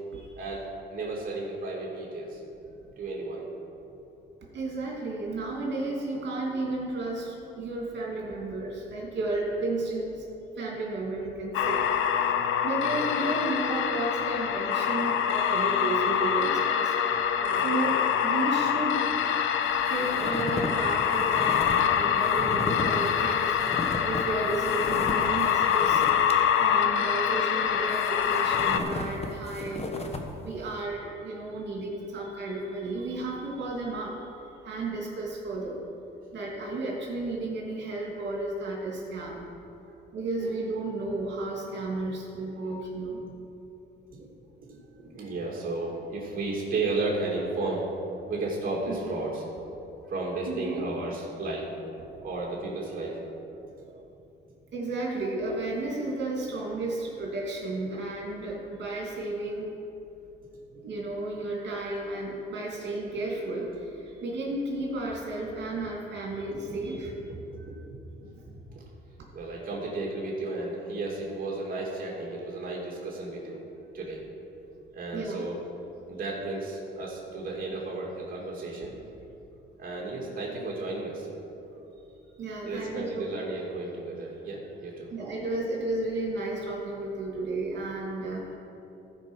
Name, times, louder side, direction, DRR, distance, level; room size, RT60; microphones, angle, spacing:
voice 1, 0.3-2.4 3.0-3.5 17.4-17.8 39.3-39.4 39.8-39.9 40.4-40.5 42.5-42.7 44.1-44.3 44.6-47.9 48.3-49.4 50.1-51.7 52.2-53.3 53.9-54.0 60.7-60.9 66.7-66.8 67.3-68.3 69.3-73.6 73.9-74.3 74.9-75.6 76.1-79.0 79.8-81.3 82.6-85.1, right 2 dB, 45° right, -4 dB, 2.3 m, -34 dB
voice 2, 4.5-10.2 10.6-11.9 12.6-16.9 17.5-19.0 19.9-23.6 24.0-26.0 26.6-29.9 30.4-34.3 34.6-35.8 36.3-39.4 40.1-43.2 48.9-49.1 50.5-50.9 54.7-59.7 60.8-67.1 67.6-67.7 75.1-75.4 82.4-83.4 85.1-88.6, right 2 dB, 60° right, -3 dB, 2.5 m, -33 dB
sound 1, 11.5-28.8, left 8 dB, 80° left, 0.7 m, -25 dB
sound 2, 19.7-26.3 26.7-26.8 27.7-30.3, left 2 dB, 30° left, 1.2 m, -36 dB
15.0 x 5.1 x 6.3 m, 2.8 s
cardioid pair, 90°, 20 cm